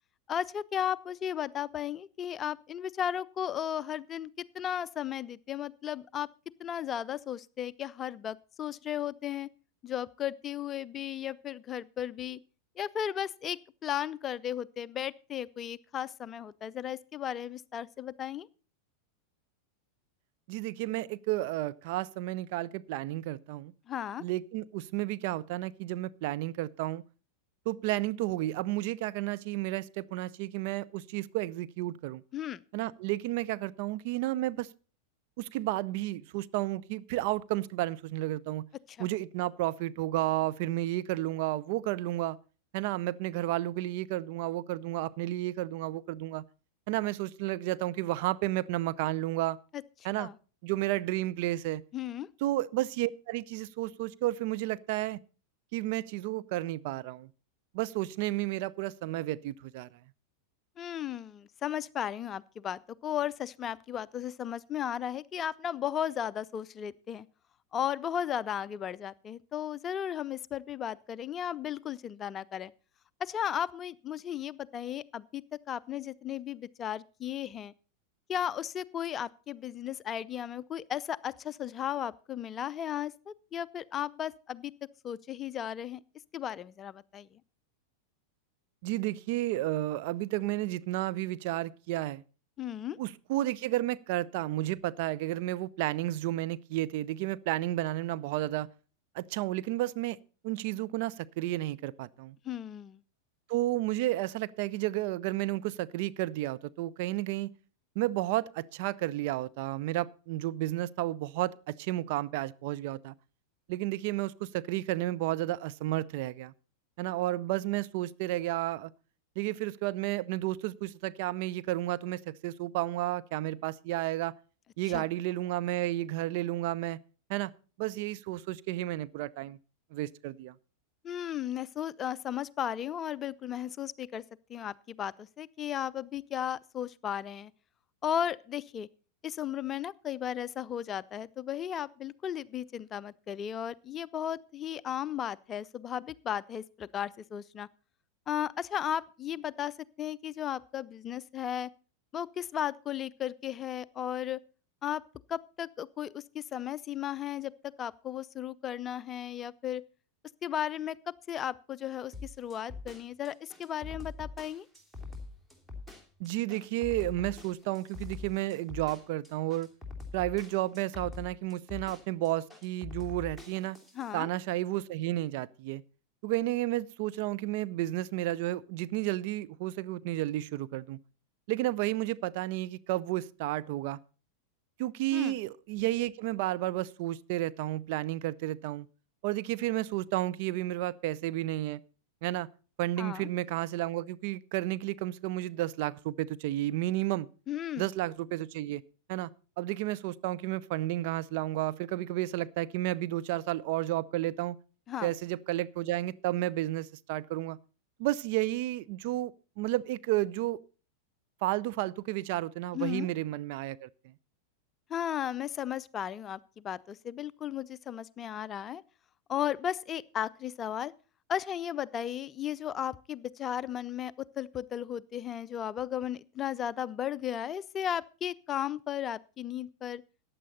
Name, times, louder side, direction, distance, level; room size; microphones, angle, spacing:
voice 1, 0.3-6.3 6.6-9.5 9.8-12.4 12.8-18.5 23.9-24.2 32.3-32.6 39.0-39.1 50.2-50.3 51.9-52.3 60.8-67.3 67.7-72.7 73.2-77.7 78.3-84.7 85.0-86.0 86.3-87.4 92.6-93.0 102.4-103.0 124.9-125.0 131.0-134.2 134.5-137.5 138.0-138.9 139.2-147.7 148.3-151.7 152.1-154.4 154.8-155.0 155.3-159.8 160.4-164.7 173.9-174.3 185.1-185.4 193.0-193.3 197.5-197.9 204.9-205.1 212.7-213.1 214.9-218.8 219.3-220.9 221.3-230.0, left 10 dB, 25° left, 0.5 m, -35 dB
voice 2, 20.5-23.7 24.2-27.0 27.7-32.2 32.7-34.7 35.4-38.7 39.0-42.4 42.7-46.4 46.9-49.6 50.0-50.3 50.6-51.8 52.4-55.2 55.7-57.3 57.7-59.9 88.8-92.2 93.0-98.7 99.1-100.2 100.4-102.4 103.5-107.5 108.0-113.1 113.7-116.5 117.0-118.9 119.4-124.3 124.8-127.0 127.3-127.5 127.8-129.6 129.9-130.5 166.2-169.7 170.1-173.8 174.1-175.8 176.2-181.0 181.5-184.0 184.8-188.9 189.2-191.8 192.2-192.5 192.8-197.3 197.8-198.8 199.1-199.3 199.6-204.6 205.0-207.6 208.0-210.6 211.4-213.9, right 16 dB, 50° right, 0.5 m, -32 dB
sound 1, 162.1-174.1, left 4 dB, 5° right, 3.0 m, -44 dB
14.5 x 10.0 x 4.1 m
figure-of-eight pair, 90°, 0 cm